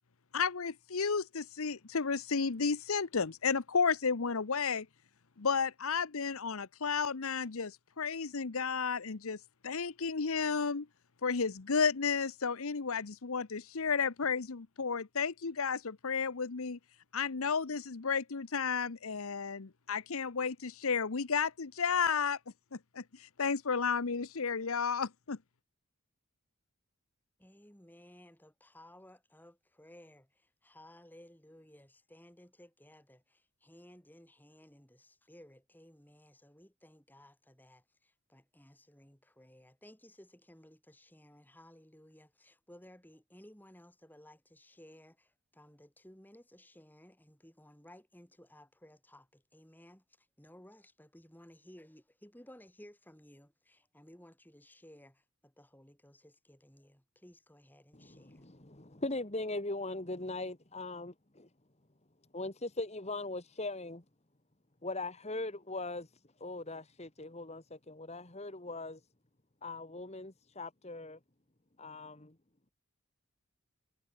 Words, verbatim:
I refuse to see to receive these symptoms. And of course it went away, but I've been on a cloud nine just praising God and just thanking him for his goodness. So anyway, I just want to share that praise report. Thank you guys for praying with me. I know this is breakthrough time and I can't wait to share. We got the job. Thanks for allowing me to share, y'all. Amen. The power of prayer. Hallelujah. Standing together, hand in hand in the spirit. Amen. So we thank God for that, for answering prayer. Thank you, Sister Kimberly, for sharing. Hallelujah. Will there be anyone else that would like to share from the two minutes of sharing? And we're going right into our prayer topic. Amen. No rush, but we want to hear you. We want to hear from you, and we want you to share what the Holy Ghost has given you. Please go ahead and share. Good evening, everyone. Good night. Um, when Sister Yvonne was sharing, what I heard was, oh, that shit, hold on a second. What I heard was uh, Romans chapter um,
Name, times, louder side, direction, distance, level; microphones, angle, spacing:
voice 1, 0.3-4.9 5.4-9.4 9.6-10.9 11.2-16.8 17.1-22.4 22.9-25.4, left 5 dB, 70° left, 0.9 m, -32 dB
voice 2, 27.4-58.4, left 1 dB, 10° left, 4.0 m, -58 dB
voice 3, 57.9-61.5 62.3-64.0 64.8-66.1 66.4-69.0 69.6-71.2 71.8-72.4, left 2 dB, 30° left, 1.7 m, -40 dB
head